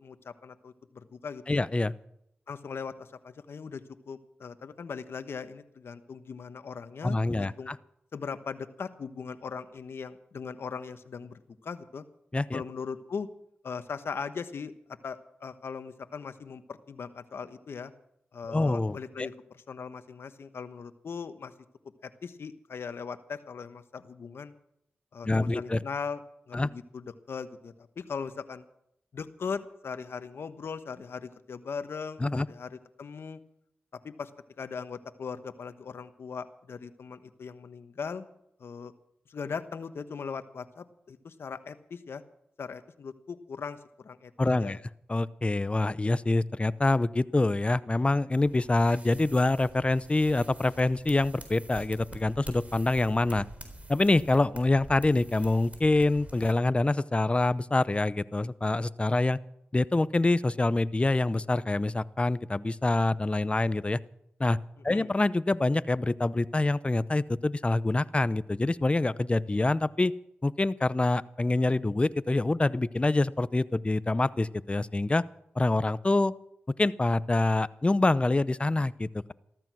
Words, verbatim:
mengucapkan atau ikut berduka gitu ya, Iya iya. langsung lewat WhatsApp aja kayaknya udah cukup, eee, tapi kan balik lagi ya, ini tergantung gimana orangnya, Orangnya, tergantung ah. seberapa dekat hubungan orang ini yang dengan orang yang sedang berduka gitu. Ya ya. Kalau menurutku, eee, sah-sah aja sih ata eee, kalau misalkan masih mempertimbangkan soal itu ya, eee, Oh, balik lagi oke. ke personal masing-masing. Kalau menurutku masih cukup etis sih kayak lewat teks kalau emang start hubungan, eee, Ya cuma saling gitu, kenal, nggak heeh. begitu deket gitu ya. Tapi kalau misalkan deket, sehari-hari ngobrol, sehari-hari kerja bareng, Heeh heeh. sehari-hari ketemu, tapi pas ketika ada anggota keluarga apalagi orang tua dari teman itu yang meninggal, eee, terus nggak datang gitu ya, cuma lewat WhatsApp, itu secara etis ya, secara etis menurutku kurang sih, kurang etis Orang ya? ya? Oke. Wah iya sih ternyata begitu ya. Memang ini bisa jadi dua referensi atau preferensi yang berbeda gitu, tergantung sudut pandang yang mana. Tapi nih kalau yang tadi nih Kak, mungkin penggalangan dana secara besar ya gitu, sepa secara yang dia itu mungkin di sosial media yang besar kayak misalkan Kitabisa dan lain-lain gitu ya. Nah, kayaknya Mhm. pernah juga banyak ya berita-berita yang ternyata itu tuh disalahgunakan gitu. Jadi sebenarnya nggak kejadian, tapi mungkin karena pengen nyari duit gitu, ya udah dibikin aja seperti itu, didramatis gitu ya, sehingga orang-orang tuh mungkin pada nyumbang kali ya di sana gitu, Kak.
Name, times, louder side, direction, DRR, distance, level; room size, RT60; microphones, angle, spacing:
voice 1, 0.0-1.6 2.5-7.7 8.1-12.0 12.5-13.3 13.6-14.7 15.0-17.9 18.3-21.5 22.0-24.5 25.1-26.2 26.5-28.6 29.1-33.4 34.0-34.3 34.6-38.2 38.6-38.9 39.3-42.2 42.6-44.3 44.6-44.8 64.9-65.1, left 5 dB, 75° left, 11 dB, 1.1 m, -39 dB
voice 2, 1.5-1.9 7.0-7.8 12.3-12.6 18.5-19.3 25.2-25.8 26.5-26.7 32.2-32.5 44.4-44.8 45.1-53.5 53.9-59.4 59.7-64.0 64.4-64.6 64.8-70.1 70.4-75.2 75.6-76.3 76.8-79.3, left 2 dB, 30° left, 17 dB, 0.7 m, -26 dB
sound 1, 48.4-56.5, right 2 dB, 35° right, 3.9 m, -47 dB
14.5 x 13.5 x 6.2 m, 0.76 s
cardioid pair, 50°, 4 cm